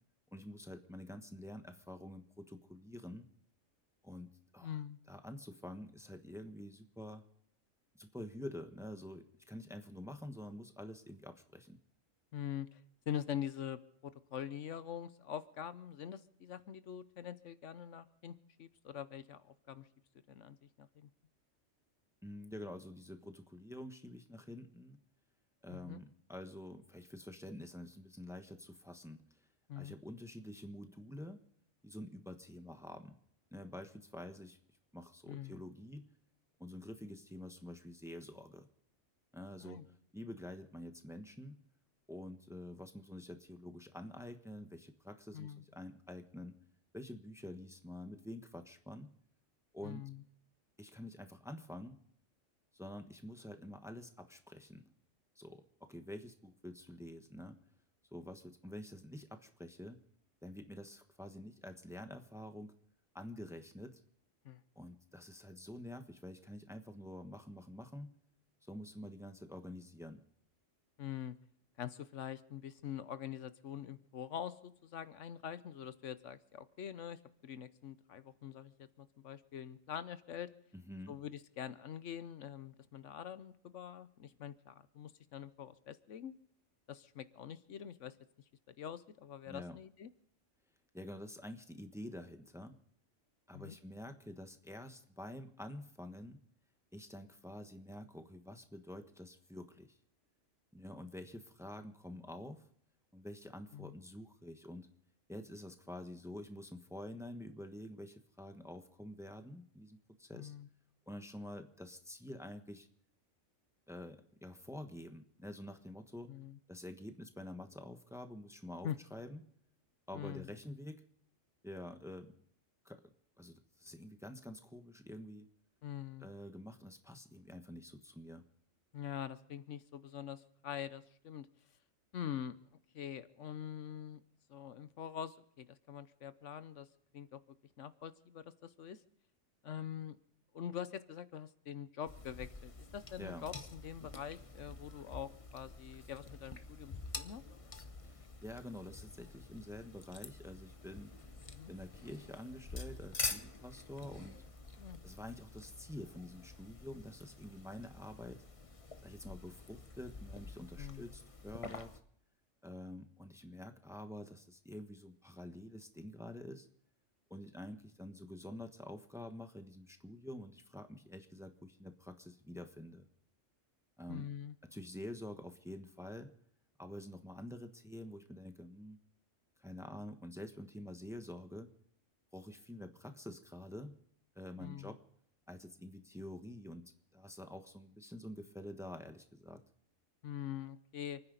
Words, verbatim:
und ich muss halt meine ganzen Lernerfahrungen protokollieren und, ah, Mhm. da anzufangen ist halt irgendwie super super Hürde, ne? Also, ich kann nicht einfach nur machen, sondern muss alles irgendwie absprechen. Hm, sind es denn diese Protokollierungsaufgaben? Sind das die Sachen, die du tendenziell gerne nach hinten schiebst oder welche Aufgaben schiebst du denn an sich nach hinten? Hm, ja genau, also diese Protokollierung schiebe ich nach hinten. Mhm. Ähm, also, vielleicht fürs Verständnis, dann ist es 'n bisschen leichter zu fassen. Ah, ich Mhm. habe unterschiedliche Module, die so 'n Überthema haben. Ne, beispielsweise, ich ich mache so Mhm. Theologie und so 'n griffiges Thema ist zum Beispiel Seelsorge. Ne, Ah also, ja. wie begleitet man jetzt Menschen und, äh, was muss man sich da theologisch aneignen? Welche Praxis muss man Mhm. sich eineignen? Welche Bücher liest man? Mit wem quatscht man? Und Mhm. ich kann nicht einfach anfangen, sondern ich muss halt immer alles absprechen. So, okay, welches Buch willst du lesen, ne? So, was willst und wenn ich das nicht abspreche, dann wird mir das quasi nicht als Lernerfahrung angerechnet Hm. und das ist halt so nervig, weil ich kann nicht einfach nur machen, machen, machen, sondern muss immer die ganze Zeit organisieren. Hm, kannst du vielleicht 'n bisschen Organisation im Voraus sozusagen einreichen, sodass du jetzt sagst: „Ja, okay, ne, ich habe für die nächsten drei Wochen, sage ich jetzt mal zum Beispiel, 'n Plan erstellt. So Mhm. würde ich's gern angehen“, ähm, dass man da dann drüber ich meine, klar, du musst dich dann im Voraus festlegen. Das schmeckt auch nicht jedem. Ich weiß jetzt nicht, wie's bei dir aussieht, aber wäre das 'ne Ja. Idee? Ja, genau, das ist eigentlich die Idee dahinter. Aber Mhm. ich merke, dass erst beim Anfangen ich dann quasi merke: „Okay, was bedeutet das wirklich?“ Ne, und welche Fragen kommen auf und welche Mhm. Antworten suche ich? Und jetzt ist das quasi so, ich muss im Vorhinein mir überlegen, welche Fragen aufkommen werden in diesem Prozess Mhm. und dann schon mal das Ziel eigentlich, äh, ja, vorgeben, ne? So nach dem Motto: Mhm. „Das Ergebnis bei 'ner Matheaufgabe muss ich schon mal aufschreiben, aber der Mhm. Rechenweg, der, äh, ka“ also, das ist irgendwie ganz, ganz komisch irgendwie, Mhm. äh, gemacht und das passt irgendwie einfach nicht so zu mir. Ja, das klingt nicht so besonders frei, das stimmt. Hm, okay. Und so im Voraus okay, das kann man schwer planen. Das klingt auch wirklich nachvollziehbar, dass das so ist. Ähm, und du hast jetzt gesagt, du hast den Job gewechselt. Ist das denn 'n Ja. Job in dem Bereich, äh, wo du auch quasi der was mit deinem Studium zu tun hat? Ja, genau, das ist tatsächlich im selben Bereich. Also, ich bin Mhm. in der Kirche angestellt als Jugendpastor und Mhm. das war eigentlich auch das Ziel von diesem Studium, dass das irgendwie meine Arbeit, sage ich jetzt mal, befruchtet, ne, mich Mhm. unterstützt, fördert. Ähm, und ich merke aber, dass das irgendwie so 'n paralleles Ding grade ist und ich eigentlich dann so gesonderte Aufgaben mache in diesem Studium und ich frage mich ehrlich gesagt, wo ich in der Praxis wiederfinde. Ähm, Mhm. natürlich Seelsorge auf jeden Fall, aber es sind noch mal andere Themen, wo ich mir denke: „Hm, keine Ahnung.“ Und selbst beim Thema Seelsorge brauche ich viel mehr Praxis grade, äh, in meinem Mhm. Job als jetzt irgendwie Theorie und da ist da auch so 'n bisschen so 'n Gefälle da, ehrlich gesagt. Mhm, okay.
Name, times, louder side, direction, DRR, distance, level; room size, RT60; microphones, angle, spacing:
voice 1, 0.3-3.2 4.0-4.8 5.1-7.2 7.9-11.8 22.2-25.0 25.6-29.4 29.8-31.4 31.8-33.2 33.5-34.6 34.9-36.0 36.6-38.7 39.3-39.8 40.1-41.6 42.1-46.5 46.9-49.1 49.7-50.0 50.8-52.0 52.7-54.9 55.3-57.6 58.1-60.0 60.4-62.7 63.1-64.0 64.7-68.1 68.7-70.2 80.7-81.2 89.5-89.8 90.9-92.7 93.5-96.4 96.9-100.0 100.7-102.6 103.1-104.9 105.3-110.5 111.1-112.9 113.9-116.3 116.7-119.4 120.1-121.0 121.6-122.3 122.8-123.0 123.4-125.5 126.2-128.4 143.2-143.5 148.0-151.1 151.7-154.4 155.0-158.5 159.0-161.9 162.6-166.7 167.3-173.1 174.0-174.3 174.7-176.3 176.8-179.0 179.6-181.7 182.3-183.9 184.3-185.0 185.5-189.6, left 1 dB, ahead, 7 dB, 1.1 m, -48 dB
voice 2, 4.6-5.0 12.3-19.9 20.3-21.1 25.7-26.0 29.7-29.9 35.3-35.6 39.6-39.9 45.3-45.6 49.8-50.2 64.4-64.6 71.0-71.4 71.8-80.5 81.1-86.3 86.9-88.1 88.8-90.1 93.5-93.7 103.7-103.9 110.3-110.7 116.3-116.6 118.8-119.0 120.1-120.5 125.8-126.3 128.9-131.5 132.1-132.6 132.9-134.2 134.5-136.9 137.1-137.4 137.8-139.0 139.6-140.2 140.5-147.4 151.5-151.7 154.8-155.1 160.8-161.1 174.1-174.5 184.6-184.9 190.2-191.2, left 9 dB, 80° left, 14 dB, 1.1 m, -44 dB
sound 1, 142.1-162.0, left 3 dB, 30° left, 0.9 m, -47 dB
29.0 x 9.9 x 4.0 m, 0.69 s
omnidirectional pair, 1.3 m